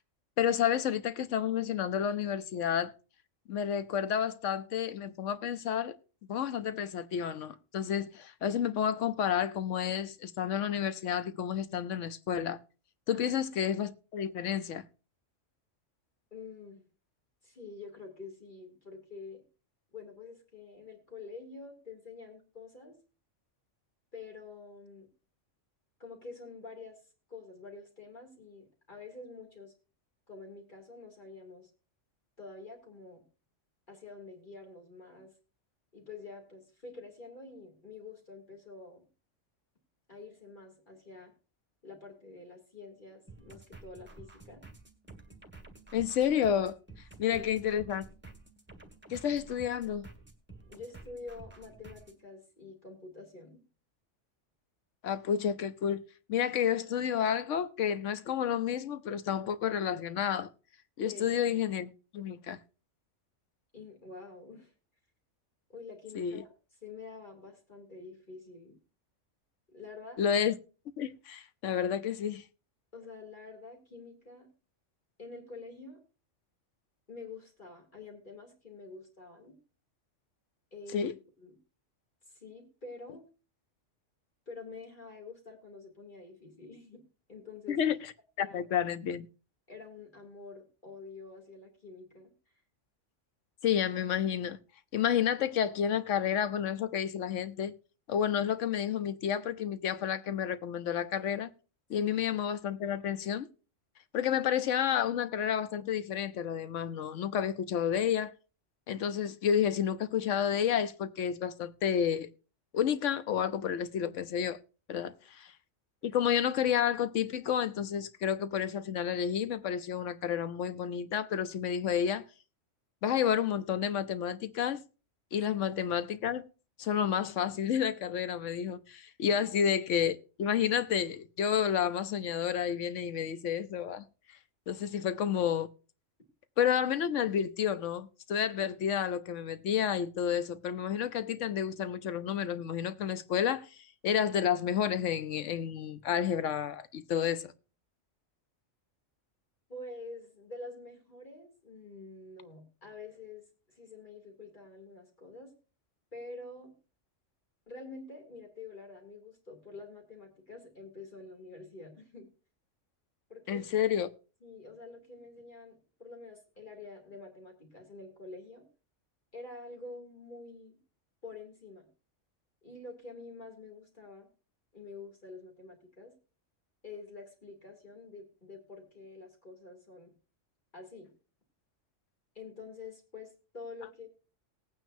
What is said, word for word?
Pero, sabes, ahorita que estamos mencionando la universidad, me recuerda bastante, me pongo a pensar, me pongo bastante pensativa, ¿no? Entonces, a veces me pongo a comparar cómo es estando en la universidad y cómo es estando en la escuela. ¿Tú piensas que es bastante diferencia? Mm, sí, yo creo que sí, porque, bueno, pues es que en el colegio te enseñan cosas, pero mm, como que son varias cosas, varios temas y a veces muchos, como en mi caso, no sabíamos todavía cómo hacia dónde guiarnos más. Y pues ya pues fui creciendo y mi gusto empezó a irse más hacia la parte de las ciencias, más que todo la física. ¿En serio? Mira qué interesante. ¿Qué estás estudiando? Yo estudio matemáticas y computación. Ah, pucha, qué cool. Mira que yo estudio algo que no es como lo mismo, pero está un poco relacionado. Yo ¿Qué estudio es? ingeniería química. Y, wow. Uy, la química Sí, se me daba bastante difícil. La verdad, lo es. La verdad que sí. o sea, la verdad, química en el colegio me gustaba. Habían temas que me gustaban. Eh, ¿Sí? sí, pero, pero me dejaba de gustar cuando se ponía difícil. Entonces, Claro, claro, entiendo. era un amor-odio hacia la química. Sí, ya me imagino. Imagínate que aquí en la carrera, bueno, es lo que dice la gente, o bueno, es lo que me dijo mi tía, porque mi tía fue la que me recomendó la carrera, y a mí me llamó bastante la atención, porque me parecía una carrera bastante diferente a lo demás, ¿no? Nunca había escuchado de ella. Entonces yo dije, si nunca he escuchado de ella es porque es bastante única o algo por el estilo, pensé yo, ¿verdad? Y como yo no quería algo típico, entonces creo que por eso al final la elegí, me pareció una carrera muy bonita, pero sí me dijo ella. Vas a llevar un montón de matemáticas y las matemáticas son lo más fácil de la carrera, me dijo. Y yo así de que, imagínate, yo la más soñadora y viene y me dice eso, va. Entonces sí fue como, pero al menos me advirtió, ¿no? Estuve advertida a lo que me metía y todo eso, pero me imagino que a ti te han de gustar mucho los números, me imagino que en la escuela eras de las mejores en, en álgebra y todo eso. Pues de las mejores, no. A veces sí se me dificultaban algunas cosas, pero realmente, mira, te digo la verdad, mi gusto por las matemáticas empezó en la universidad. ¿En Porque serio? sí, o sea, lo que me enseñaban, por lo menos el área de matemáticas en el colegio, era algo muy por encima. Y lo que a mí más me gustaba y me gusta de las matemáticas es la explicación de, de por qué las cosas son así. Entonces, pues todo lo que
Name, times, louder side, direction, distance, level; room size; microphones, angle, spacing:
voice 1, 0.4-2.9 3.5-6.0 6.3-12.6 13.1-14.8 45.9-46.8 47.2-48.1 49.1-50.1 55.0-56.0 56.3-60.5 61.0-62.6 66.1-66.4 70.2-70.6 71.0-72.4 80.9-81.1 87.7-88.0 88.4-89.3 93.6-94.6 94.9-97.7 98.1-101.5 101.9-103.5 104.1-108.3 108.9-112.3 112.7-114.6 114.9-115.5 116.0-122.2 123.0-124.8 125.3-126.5 126.8-134.1 134.7-135.7 136.6-143.7 144.0-147.5 163.5-164.1, left 9 dB, 80° left, 1.1 m, -30 dB
voice 2, 16.3-16.8 17.4-19.4 19.9-23.0 24.1-25.1 26.0-27.0 27.3-29.7 30.3-31.7 32.4-33.2 33.9-35.3 35.9-39.0 40.1-41.3 41.8-44.6 47.2-47.5 50.7-53.6 61.0-61.4 63.7-64.7 65.7-66.5 66.8-68.8 69.7-70.2 72.9-74.5 75.2-76.0 77.1-79.5 80.7-81.6 82.3-83.3 84.5-87.0 87.3-87.8 88.4-88.6 89.7-92.3 102.0-102.2 114.9-115.1 129.3-129.5 149.7-155.5 156.1-156.7 157.7-162.3 163.3-163.6 164.4-168.7 169.3-170.8 171.2-171.9 172.6-174.3 174.7-176.1 176.8-180.1 180.7-181.1 182.3-184.1, left 3 dB, 40° left, 3.0 m, -47 dB
sound 1, 43.3-52.2, right 3 dB, 10° right, 1.6 m, -51 dB
19.0 x 9.2 x 2.7 m
omnidirectional pair, 1.3 m